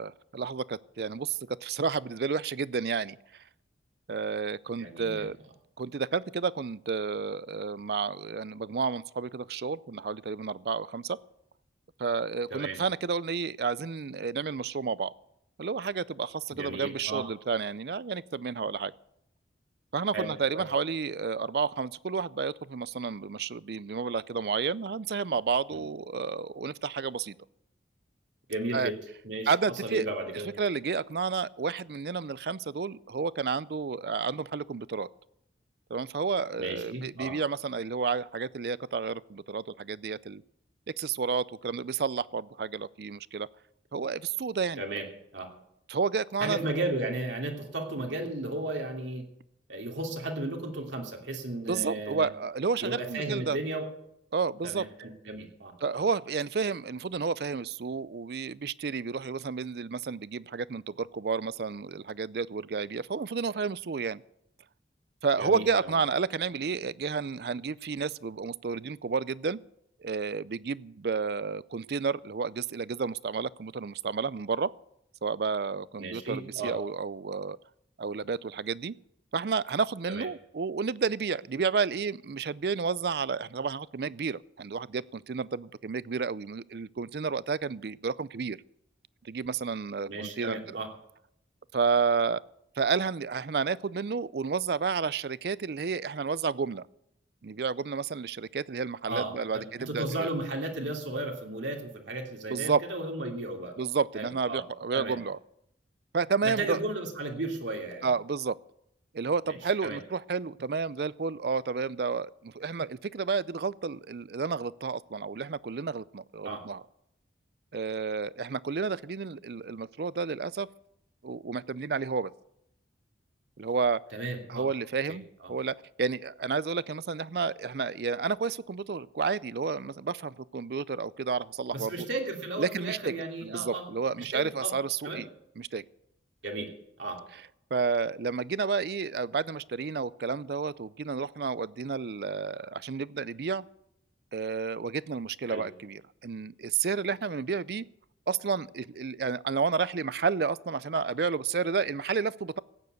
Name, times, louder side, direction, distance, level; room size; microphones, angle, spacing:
voice 1, 0.0-3.2 4.1-5.4 5.8-11.2 12.0-15.1 15.6-18.9 19.9-27.4 28.7-28.9 29.5-30.1 30.6-35.1 35.9-40.4 41.0-43.5 43.9-44.8 45.9-46.7 51.7-53.6 54.3-54.9 55.8-64.2 65.2-69.6 70.0-74.7 75.2-77.6 78.0-78.9 79.3-88.6 89.2-90.8 91.7-92.4 92.8-96.8 97.4-100.3 102.5-102.8 103.8-105.4 106.1-106.8 108.0-108.6 109.1-116.8 117.7-120.7 121.2-122.3 123.6-124.0 124.5-132.1 132.6-133.2 133.4-135.3 135.6-135.8 137.7-143.6 144.3-147.9 148.3-152.6, right 5 dB, 60° right, 0.4 m, -31 dB
voice 2, 4.8-5.3 12.5-12.8 16.5-17.2 20.1-20.3 20.5-20.6 25.7-25.8 28.5-29.0 29.2-29.5 29.8-30.5 36.6-37.3 44.8-45.1 45.3-45.5 46.4-49.2 49.7-52.3 52.8-53.8 54.6-56.0 65.4-65.9 76.0-76.7 80.1-80.3 90.1-90.9 99.1-103.8 104.2-104.6 104.9-105.2 106.4-108.1 109.5-110.0 116.4-116.6 124.1-124.7 125.1-125.2 131.7-133.9 134.2-134.7 135.0-135.2 136.4-136.7 137.0-137.2 145.5-145.6, right 2 dB, 90° right, 3.0 m, -34 dB
15.0 x 9.3 x 8.0 m
head